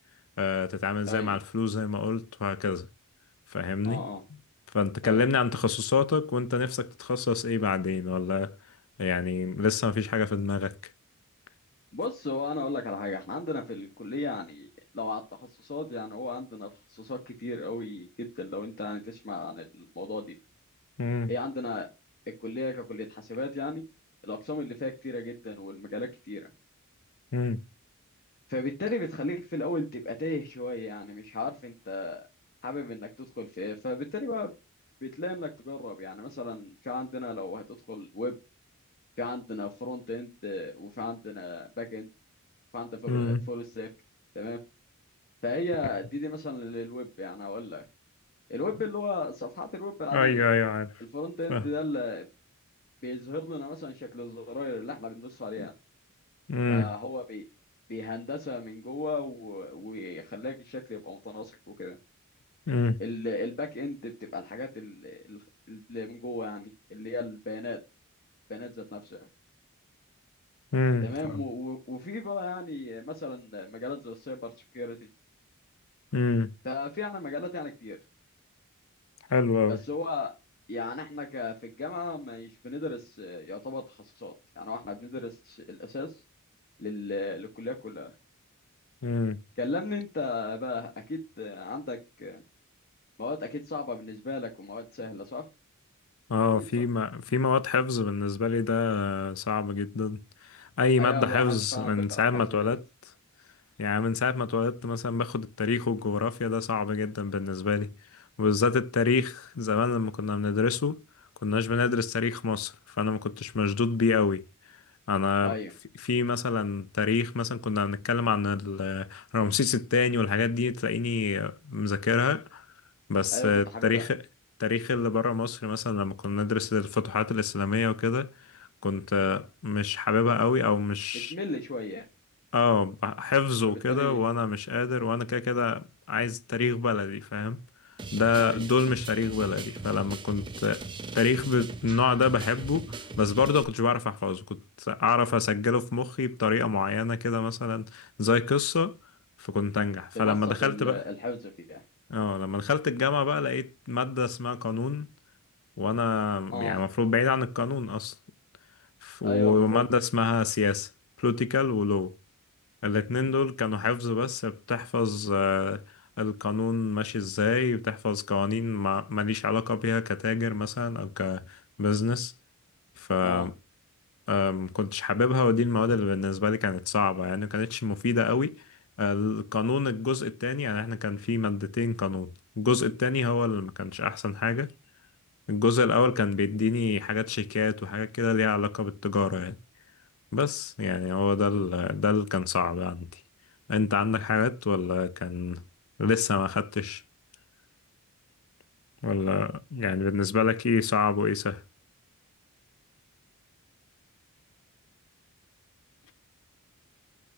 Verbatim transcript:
آه، تتعامل ازاي مع ايوه. الفلوس زي ما قلت وهكذا. اه فاهمني؟ اه. فانت ايوه. كلمني عن تخصصاتك، وانت نفسك تتخصص ايه بعدين، ولا يعني لسه مفيش حاجة في دماغك؟ بص، هو انا اقول لك على حاجه. احنا عندنا في الكليه يعني لو على التخصصات، يعني هو عندنا تخصصات كتير قوي جدا لو انت يعني تسمع عن الموضوع دي. هي امم. عندنا الكليه ككليه حاسبات، يعني الاقسام اللي فيها كتيره جدا والمجالات كتيره. امم. فبالتالي بتخليك في الاول تبقى تايه شويه، يعني مش عارف انت حابب انك تدخل في ايه. فبالتالي بقى بتلاقي انك تجرب. يعني مثلا في عندنا لو هتدخل ويب، في عندنا فرونت اند، وفي عندنا باك اند، وفي عندنا فول امم. فول ستاك. تمام. فهي دي دي مثلا للويب. يعني اقول لك الويب اللي هو صفحات الويب ايوه، العاديه. ايوه، عارف. الفرونت اند فاهم. ده اللي بيظهر لنا مثلا شكل الزراير اللي احنا بندوس عليها. امم. فهو بي بيهندسها من جوه و- ويخليك الشكل يبقى متناسق وكده. امم. ال- الباك اند بتبقى الحاجات ال- ال- اللي من جوه، يعني اللي هي البيانات، البيانات ذات نفسها. امم. تمام. و- و- وفي بقى يعني مثلا مجالات زي السايبر سكيورتي. امم. ففي يعني مجالات يعني كتير. حلو أوي. بس هو يعني احنا ك في الجامعة مش بندرس يعتبر تخصصات. يعني احنا بندرس الأساس لل... للكلية كلها. امم. كلمني انت بقى. اكيد عندك مواد اكيد صعبة بالنسبة لك ومواد سهلة، صح؟ اه، اكيد في صح. م... في مواد حفظ بالنسبة لي ده صعب جدا. أي ايوه، مادة الواحد حفظ فعلا من ساعة بيبقى ما حاسس بكده. اتولدت. يعني من ساعة ما اتولدت مثلا باخد التاريخ والجغرافيا، ده صعب جدا بالنسبة لي. وبالذات التاريخ زمان لما كنا بندرسه، كناش بندرس تاريخ مصر، فأنا ما كنتش مشدود بيه قوي. أنا ايوه. في في مثلا تاريخ، مثلا كنا بنتكلم عن ال- رمسيس التاني والحاجات دي، تلاقيني مذاكرها. بس ايوه، كنت التاريخ حافظها. التاريخ اللي برا مصر، مثلا لما كنا ندرس الفتوحات الإسلامية وكده، كنت مش حاببها قوي، او مش بتمل شوية. اه حفظ وكده، فبالتالي وانا مش قادر، وانا كده كده عايز تاريخ بلدي، فاهم؟ ده ايوه. دول مش تاريخ بلدي. فلما كنت تاريخ بالنوع ده بحبه، بس برضه ما كنتش بعرف احفظه، كنت اعرف اسجله في مخي بطريقة معينة كده، مثلا زي قصة، فكنت انجح. فلما تبسط دخلت ال- بقى الحفظ فيها. اه لما دخلت الجامعة بقى، لقيت مادة اسمها قانون، وانا يعني اه. المفروض بعيد عن القانون اصلا. ايوه ومادة بالظبط. اسمها سياسة، بوليتيكال ولو. الاتنين دول كانوا حفظ، بس بتحفظ آه، القانون ماشي ازاي، بتحفظ قوانين ما- ماليش علاقة بيها كتاجر مثلا او كبزنس. ف اه. آم، كنتش حاببها، ودي المواد اللي بالنسبة لي كانت صعبة، يعني ما كانتش مفيدة قوي. القانون الجزء التاني، يعني احنا كان في مادتين قانون، الجزء التاني هو اللي ما كانش احسن حاجة. الجزء الاول كان بيديني حاجات شيكات وحاجات كده ليها علاقة بالتجارة يعني. بس يعني هو ده ال- ده اللي كان صعب عندي. انت عندك حاجات، ولا كان لسه ما خدتش، ولا يعني بالنسبة لك ايه صعب وايه سهل؟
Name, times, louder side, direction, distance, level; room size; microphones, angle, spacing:
voice 1, 0.4-2.9 3.5-4.0 4.7-8.5 9.0-10.7 21.0-21.3 27.3-27.6 43.1-43.4 50.1-50.9 51.5-51.6 55.6-55.7 56.5-56.9 62.7-63.0 70.7-71.3 76.1-76.5 79.3-79.8 89.0-89.4 96.3-100.2 100.8-102.8 103.8-107.9 108.4-111.0 111.4-114.5 115.1-115.6 116.1-122.6 123.1-124.2 124.6-128.3 128.8-131.3 132.5-137.6 138.1-140.8 141.1-149.0 149.4-151.0 152.1-155.1 155.8-158.1 159.0-160.9 161.2-162.2 162.8-165.8 166.2-172.3 173.0-173.5 174.3-178.6 179.0-184.7 185.5-189.6 190.3-193.1 193.7-195.6 196.0-197.0 199.0-201.6, left 5 dB, 70° left, 0.6 m, -26 dB
voice 2, 1.1-1.4 3.8-4.2 5.0-5.2 11.9-14.7 14.9-20.4 21.3-21.9 22.4-23.8 24.2-26.5 28.5-32.2 32.6-34.5 35.0-38.3 39.2-42.1 42.7-43.9 44.3-44.6 45.4-47.8 48.5-50.4 51.1-52.3 53.0-55.7 56.7-57.4 57.9-62.0 63.0-65.4 65.7-67.8 68.5-69.3 71.0-75.0 76.6-78.0 79.7-80.3 80.7-86.2 86.8-88.1 89.6-92.4 93.2-95.4 96.5-96.9 101.0-102.8 115.4-115.7 123.3-124.0 131.3-132.1 133.7-134.2 138.4-138.7 150.1-151.8 156.5-156.8 159.2-159.8 173.2-173.5, left 3 dB, 45° left, 1.2 m, -35 dB
sound 1, 138.0-143.6, right 3 dB, 20° right, 0.6 m, -40 dB
6.0 x 5.9 x 5.9 m
head